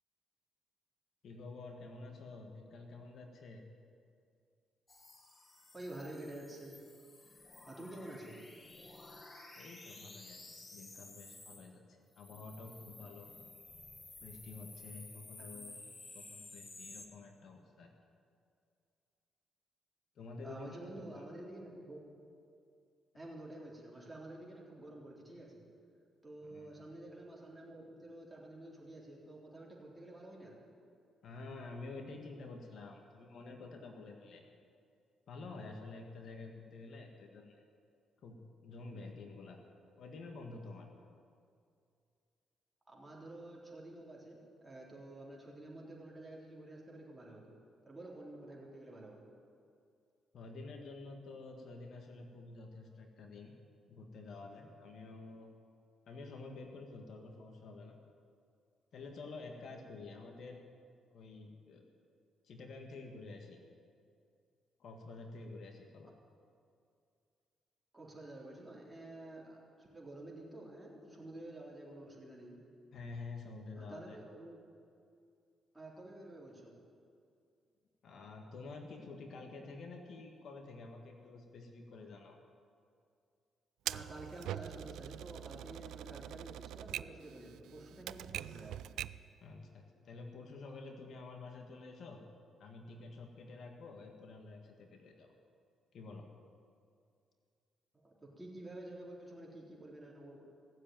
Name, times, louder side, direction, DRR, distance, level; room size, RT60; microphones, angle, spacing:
voice 1, 1.2-3.6 9.6-13.3 14.2-15.8 16.1-17.9 20.1-20.8 21.1-21.2 26.4-26.9 31.2-34.5 35.3-37.6 38.2-38.4 38.6-39.6 40.0-40.9 50.3-53.5 53.9-55.5 56.1-58.0 58.9-60.6 61.1-61.9 62.4-63.6 64.8-66.1 72.9-74.2 78.0-82.4 89.4-92.2 92.6-95.3 95.9-96.3, left 3 dB, 65° left, 3 dB, 1.6 m, -49 dB
sound 1, 4.9-11.7 12.1-17.1, left 2 dB, 25° left, 1.6 m, -54 dB
voice 2, 5.7-6.9 7.7-8.4 15.5-15.7 20.4-22.0 23.2-25.6 26.2-30.6 42.9-49.3 67.9-72.6 73.7-74.6 75.7-76.8 83.8-88.9 97.9-100.4, right 1 dB, 15° right, -3 dB, 3.8 m, -50 dB
Typewriter, 83.9-89.3, right 12 dB, 85° right, 0.3 m, -44 dB
16.5 x 7.6 x 9.0 m, 2.4 s
cardioid pair, 90°, 0 cm